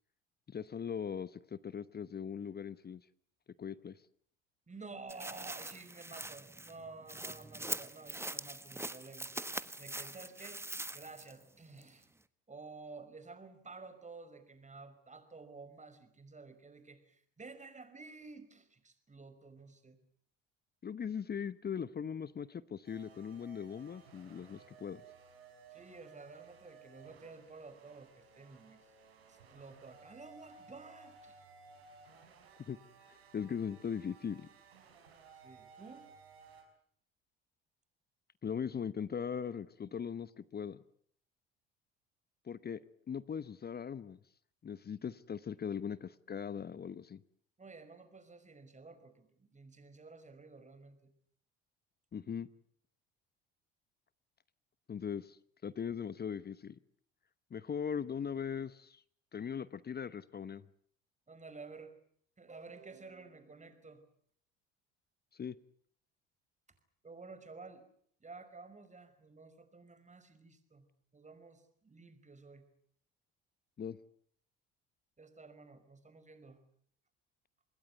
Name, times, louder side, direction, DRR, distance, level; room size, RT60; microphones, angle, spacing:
voice 1, 0.5-3.0 3.6-4.0 20.8-25.0 32.7-32.8 33.1-34.5 38.4-40.8 42.4-42.8 43.1-44.2 44.6-47.2 52.1-52.5 54.9-56.8 57.5-59.0 59.3-60.6 65.4-65.5 73.8-74.0, left 7 dB, 30° left, 17 dB, 1.0 m, -40 dB
voice 2, 4.7-9.3 9.8-10.6 10.9-12.1 12.5-20.0 25.7-28.8 29.3-31.5 35.3-36.1 47.6-51.1 61.3-62.0 62.4-64.0 67.0-67.8 68.2-70.9 71.1-72.7 75.2-76.6, right 3 dB, 25° right, 10 dB, 5.5 m, -52 dB
Hand digging dirt leaves crunch, 5.1-11.4 11.8-11.9, right 2 dB, 10° right, 1.4 m, -43 dB
sound 1, 22.8-36.6, right 5 dB, 90° right, 6.0 m, -58 dB
27.0 x 21.0 x 8.2 m, 0.63 s
hypercardioid pair, 65°, 30 cm